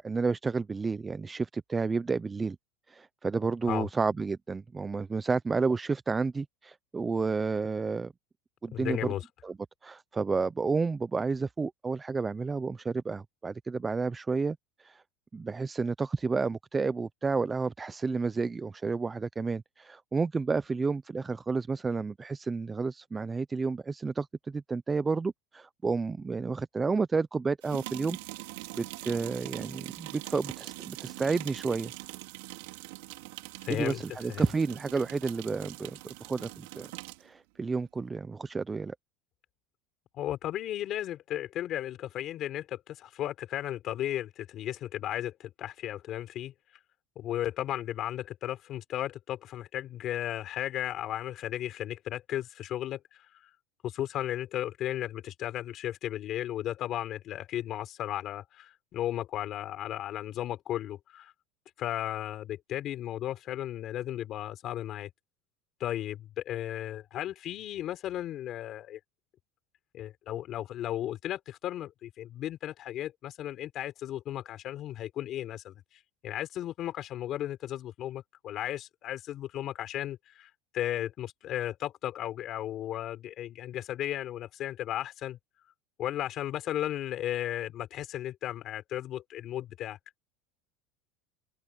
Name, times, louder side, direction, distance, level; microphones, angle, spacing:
voice 1, 0.0-2.6 2.9-8.1 8.6-9.1 9.4-9.6 9.8-15.0 15.3-28.2 28.8-31.9 33.7-36.0 36.3-36.9 37.2-38.9, right 4 dB, 10° right, 0.4 m, -31 dB
voice 2, 8.7-9.2 33.6-34.0 34.3-34.4 40.2-46.5 47.1-53.5 53.8-61.3 61.8-65.1 65.8-69.0 69.9-75.7 76.2-85.4 86.0-90.0, left 12 dB, 35° left, 4.8 m, -35 dB
Kitchen Tap Running water, 27.6-37.3, right 20 dB, 75° right, 2.1 m, -43 dB
cardioid pair, 170°, 0 cm